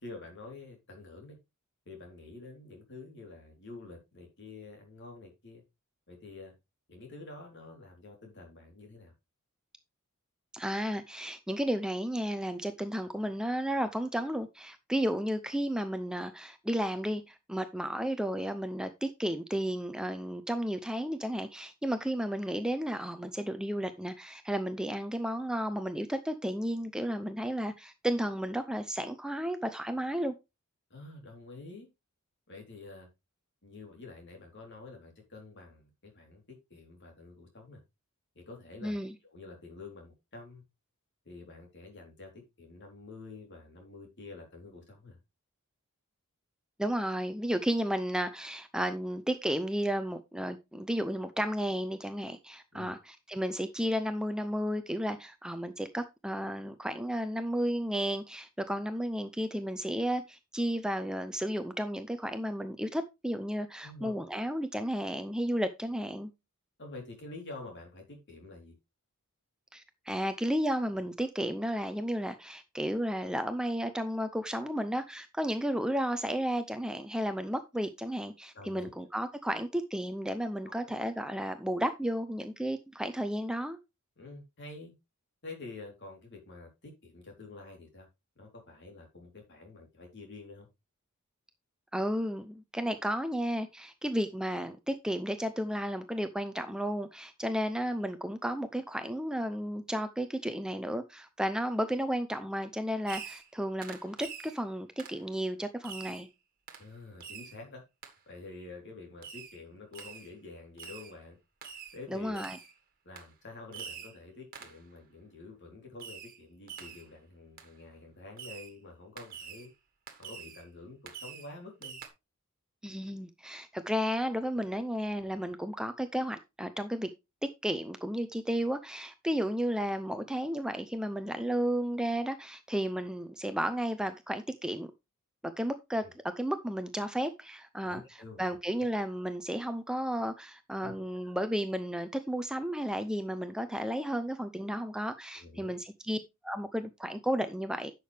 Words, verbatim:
Khi mà bạn nói tận hưởng đấy, thì bạn nghĩ đến những thứ như là du lịch này kia, ăn ngon này kia. Vậy thì, à, những cái thứ đó nó làm cho tinh thần bạn như thế nào? À, những cái điều này á nha, làm cho tinh thần của mình nó nó rất là phấn chấn luôn. Ví dụ như khi mà mình, ờ, đi làm đi, mệt mỏi rồi, à, mình, ờ, tiết kiệm tiền, ờ, trong nhiều tháng đi chẳng hạn, nhưng mà khi mà mình nghĩ đến là, ờ, mình sẽ được đi du lịch nè, hay là mình đi ăn cái món ngon mà mình yêu thích á, tự nhiên, kiểu là, mình thấy là tinh thần mình rất là sảng khoái và thoải mái luôn. Ờ, đồng ý. Vậy thì, ờ, như với lại nãy bạn có nói là bạn sẽ cân bằng cái khoản tiết kiệm và tận hưởng cuộc sống nè, thì có thể là Ừm. ví dụ như là tiền lương bạn một trăm thì bạn sẽ dành ra tiết kiệm năm mươi và năm mươi kia là tận hưởng cuộc sống hả? Đúng rồi, ví dụ khi nhà mình, ờ, ờ, tiết kiệm đi ra một ờ, ví dụ như một trăm ngàn đi chẳng hạn, ờ, Ừm. thì mình sẽ chia ra năm mươi năm mươi, kiểu là, ờ, mình sẽ cất, ờ, khoảng, ờ, năm mươi ngàn, rồi còn năm mươi ngàn kia thì mình sẽ chia vào, ờ, sử dụng trong những cái khoản mà mình yêu thích, ví dụ như Ơ, mua quần áo đi chẳng hạn, hay du lịch chẳng hạn. ơ, vậy thì cái lý do mà bạn phải tiết kiệm là gì? À, cái lý do mà mình tiết kiệm đó là, giống như là, kiểu là, lỡ may ở trong, ơ, cuộc sống của mình đó, có những cái rủi ro xảy ra chẳng hạn, hay là mình mất việc chẳng hạn, thì Đồng mình ý. cũng có cái khoản tiết kiệm để mà mình có thể, gọi là, bù đắp vô những cái khoảng thời gian đó. Ừm, hay. Thế thì, ờ, còn cái việc mà tiết kiệm cho tương lai thì sao? Nó có phải là cùng một cái khoản bạn phải chia riêng nữa hông? Ừ, cái này có nha. Cái việc mà tiết kiệm để cho tương lai là một cái điều quan trọng luôn, cho nên á mình cũng có một cái khoản, ơ, cho cái cái chuyện này nữa. Và nó bởi vì nó quan trọng mà, cho nên là thường là mình cũng trích cái phần tiết kiệm nhiều cho cái phần này. Ờ, chính xác đó. Vậy thì, ờ, cái việc mà tiết kiệm nó cũng hông dễ dàng gì, đúng hông bạn? Thế Đúng thì, ờ, rồi. làm sao để bạn có thể tiết kiệm mà vẫn giữ vững cái thói quen tiết kiệm duy trì đều đặn hàng hàng ngày, hàng tháng đây, mà hổng có phải hông có bị tận hưởng cuộc sống quá mức đi? Thật ra á, đối với mình á nha, là mình cũng có cái kế hoạch, ờ, trong cái việc tiết kiệm cũng như chi tiêu á. Ví dụ như là mỗi tháng như vậy khi mà mình lãnh lương ra đó, thì mình sẽ bỏ ngay vào cái khoản tiết kiệm ở cái mức, ơ, Ừm. ở cái mức mà mình cho phép. Ờ, Đúng luôn. và, kiểu như là, mình sẽ hông có, ờ, bởi vì mình, ờ, thích mua sắm hay là cái gì mà mình có thể lấy hơn cái phần tiền đó, hông có, thì Hiểu. mình sẽ chia ở một cái khoản cố định như vậy.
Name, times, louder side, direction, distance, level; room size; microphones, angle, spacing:
voice 1, 0.0-1.4 1.9-5.6 6.1-6.5 6.9-9.1 30.9-31.9 32.5-33.1 33.6-36.4 36.7-37.8 38.4-39.0 39.2-40.6 41.3-45.2 52.7-52.9 63.8-64.1 66.8-68.7 78.5-78.9 80.3-80.7 84.2-84.9 85.4-88.1 88.4-90.7 106.8-107.8 108.3-111.4 111.9-112.4 113.0-119.7 120.2-122.0 136.0-136.1 137.8-138.4 140.8-141.3 145.4-145.7, left 3 dB, 50° left, 3.5 m, -48 dB
voice 2, 10.5-30.3 38.8-39.2 46.8-66.3 69.7-83.8 91.9-106.3 112.1-112.6 122.8-127.1 127.6-134.9 135.4-138.0 138.4-146.2 146.4-147.9, equal, 5° right, 0.5 m, -33 dB
Fireworks, 103.1-103.5 103.8-104.6 105.0-105.2 105.8-106.3 106.7-106.9 107.2-107.6 108.0-108.1 109.2-109.6 109.9-110.3 110.8-111.1 111.6-112.0 112.3-112.7 113.2-113.3 113.7-114.2 114.5-114.8 116.0-116.4 116.7-117.1 117.6-117.7 118.4-118.7 119.2-119.7 120.1-120.6 121.1-121.5 121.8-122.1, right 6 dB, 40° right, 1.8 m, -45 dB
10.5 x 6.7 x 3.4 m
head